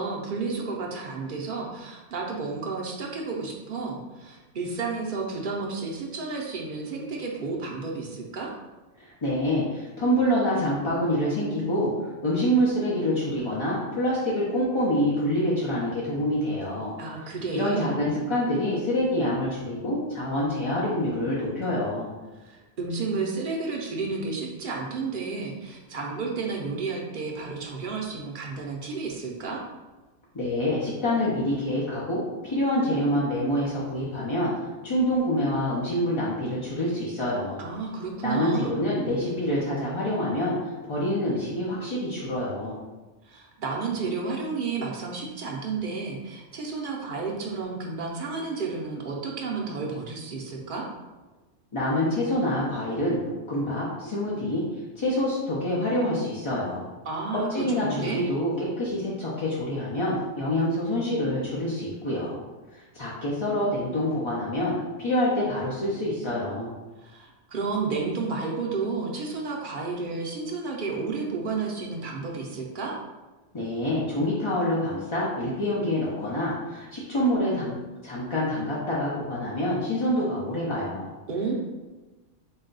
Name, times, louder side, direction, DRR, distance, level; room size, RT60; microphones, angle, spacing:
voice 1, 0.0-8.5 17.0-17.9 22.4-29.6 37.6-38.7 43.3-50.8 57.0-58.2 67.0-73.0 81.3-81.5, right 4 dB, 55° right, -1 dB, 0.7 m, -31 dB
voice 2, 9.0-16.9 17.2-22.1 30.3-34.5 34.8-37.6 38.2-42.8 51.7-53.2 53.5-54.6 55.0-56.9 57.3-62.4 62.7-66.7 73.5-81.1, left 1 dB, 35° left, -6 dB, 0.5 m, -26 dB
3.9 x 2.2 x 3.9 m, 1.2 s
omnidirectional pair, 1.2 m